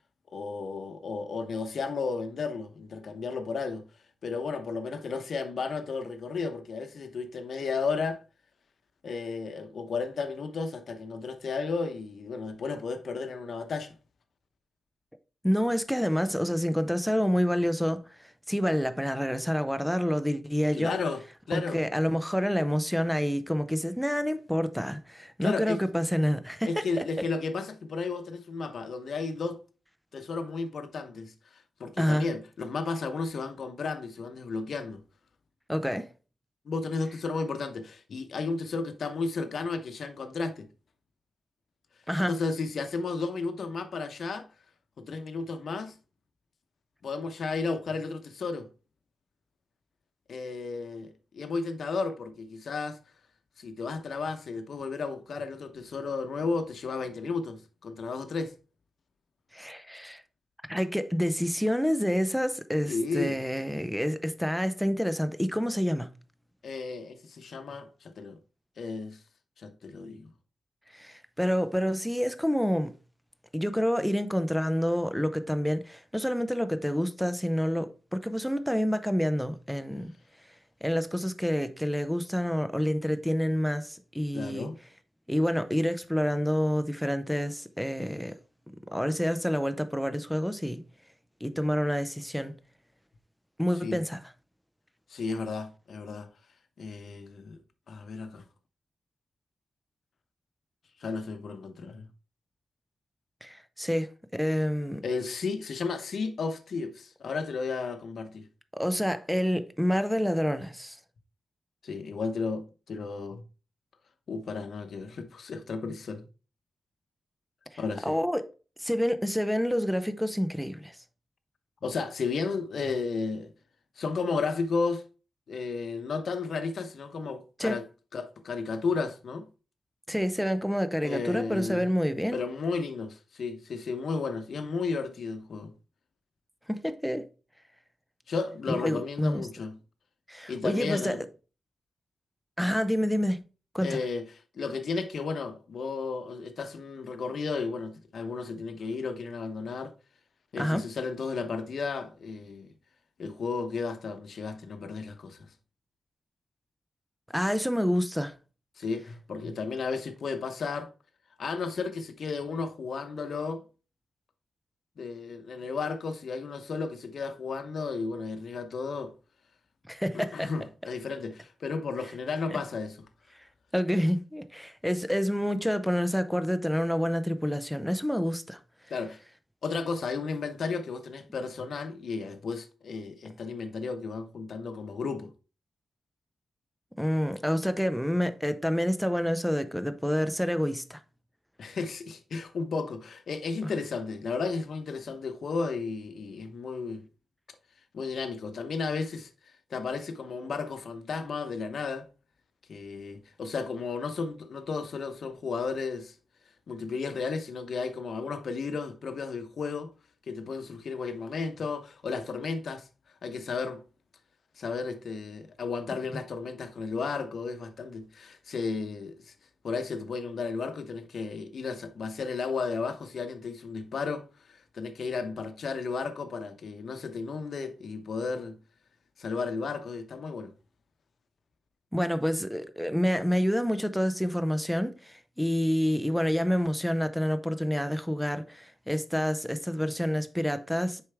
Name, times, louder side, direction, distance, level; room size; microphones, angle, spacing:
voice 1, 0.3-3.9 4.2-8.2 9.0-13.9 20.7-21.2 21.5-21.8 25.4-25.8 26.6-29.6 30.1-35.0 36.7-40.7 42.2-44.5 45.0-45.9 47.0-48.7 50.3-53.0 53.6-58.5 62.9-63.4 66.6-68.4 68.8-69.2 69.6-70.3 84.3-84.8 93.8-94.0 95.1-96.3 96.8-97.6 97.9-98.4 101.0-102.1 105.0-108.5 111.8-113.4 114.3-116.3 117.8-118.1 121.8-123.5 124.0-125.0 125.5-127.8 128.1-129.5 131.0-131.9 132.3-135.7 138.3-139.8 140.5-141.2 143.8-144.3 144.5-149.9 150.5-152.7 153.2-155.5 158.8-160.9 161.4-163.6 165.0-169.1 170.1-173.1 178.9-179.2 179.6-185.3 191.6-197.0 197.9-199.3 199.7-202.0 202.7-206.1 206.7-209.9 210.3-212.9 213.2-213.8 214.6-219.3 219.6-228.6 229.2-230.5, left 4 dB, 70° left, 0.8 m, -33 dB
voice 2, 15.4-18.0 18.5-20.9 21.5-26.7 32.0-32.3 35.7-36.1 42.1-42.3 59.5-60.2 60.7-66.1 70.9-72.9 73.5-80.1 80.8-84.7 85.3-88.3 88.9-90.8 91.4-92.5 93.6-94.2 103.4-105.0 108.7-111.0 117.7-118.4 118.8-121.0 127.6-127.8 130.1-132.4 136.7-137.3 138.7-139.5 140.3-141.2 142.6-143.4 143.7-144.0 150.6-150.8 157.3-158.3 169.9-170.5 172.5-172.6 173.7-178.6 187.0-191.0 231.9-241.0, equal, ahead, 0.6 m, -28 dB
6.6 x 4.7 x 3.4 m
wide cardioid pair, 110°, 0 cm